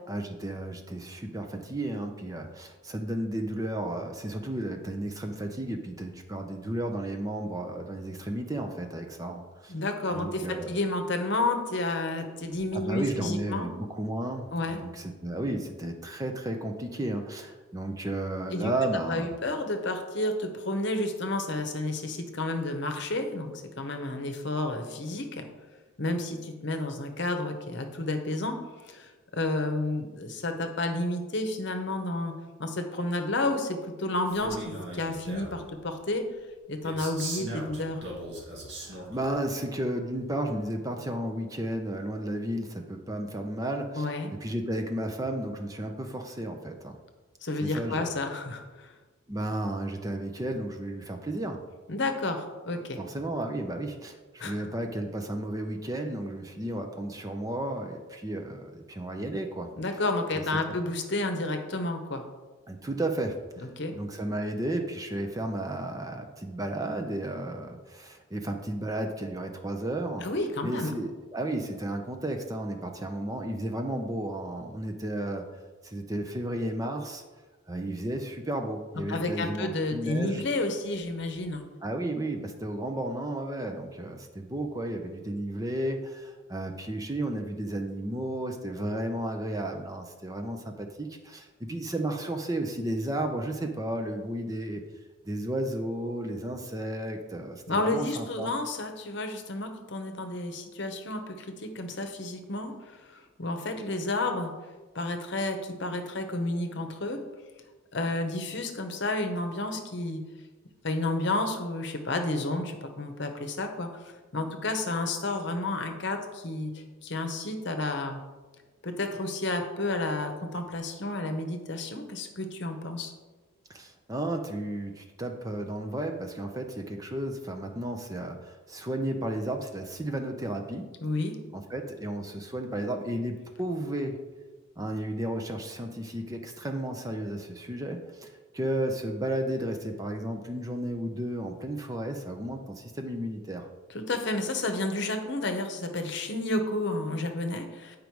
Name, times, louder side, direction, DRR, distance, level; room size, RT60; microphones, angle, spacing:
voice 1, 0.1-9.7 10.1-10.8 12.7-19.4 38.8-44.1 44.4-47.0 47.6-48.1 49.3-51.6 52.7-59.7 60.3-60.4 60.7-60.8 62.7-63.7 63.9-70.3 70.6-75.4 75.8-77.2 77.7-80.5 81.8-94.8 95.2-98.5 123.7-130.9 131.5-134.2 134.8-143.7, right 1 dB, 15° right, 4 dB, 0.6 m, -33 dB
voice 2, 9.7-13.7 14.5-14.8 18.5-18.7 19.1-25.4 26.0-28.6 28.9-32.3 32.6-36.2 36.7-38.0 43.9-44.3 47.4-48.9 51.9-53.0 54.4-54.5 59.8-62.2 63.8-63.9 70.2-70.9 79.1-81.6 97.7-104.5 104.9-107.2 107.9-110.2 110.8-118.2 118.8-123.1 131.0-131.4 143.9-148.0, left 2 dB, 55° left, 6 dB, 0.9 m, -31 dB
Male speech man speaking, 34.3-35.6 36.8-39.3, right 1 dB, 55° right, 1.9 m, -38 dB
8.7 x 5.1 x 4.7 m, 1.3 s
head